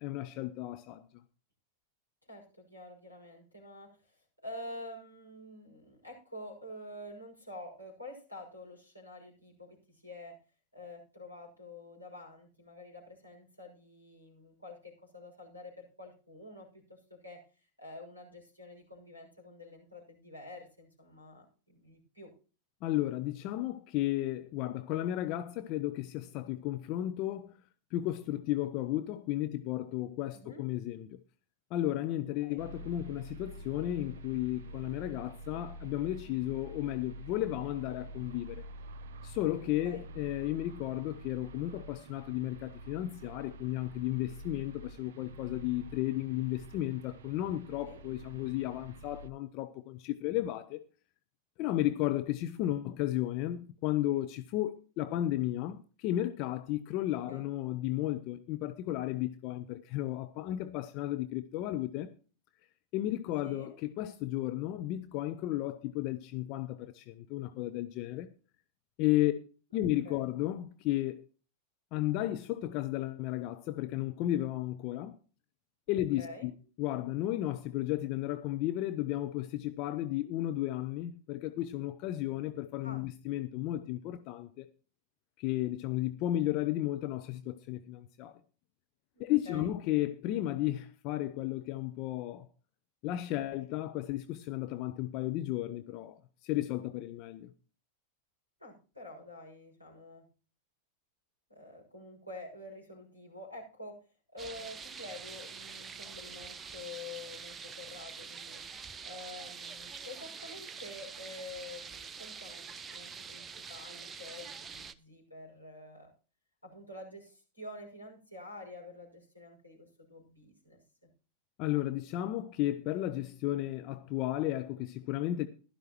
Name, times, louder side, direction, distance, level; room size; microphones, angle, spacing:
voice 1, 0.0-1.1 22.8-27.6 27.9-31.2 31.7-38.6 39.2-50.8 51.6-62.1 62.9-68.3 69.0-69.3 69.7-71.2 71.9-75.2 75.9-76.5 76.8-84.7 85.4-88.4 89.2-92.5 93.0-97.5 121.6-125.5, left 14 dB, 40° left, 0.7 m, -33 dB
voice 2, 2.3-10.4 10.7-17.4 17.8-22.3 30.3-30.6 32.4-32.6 39.8-40.0 47.9-48.0 57.3-57.4 63.4-63.7 69.2-69.3 69.7-70.2 76.2-76.5 82.8-83.0 89.1-89.7 98.6-100.3 101.5-104.0 104.3-108.6 109.0-116.1 116.6-121.1, left 2 dB, 90° left, 6.1 m, -48 dB
sound 1, 32.6-49.3, right 1 dB, 60° right, 0.7 m, -47 dB
sound 2, 104.4-114.9, right 6 dB, 20° right, 0.6 m, -45 dB
15.5 x 12.0 x 3.1 m
figure-of-eight pair, 90°, 0 cm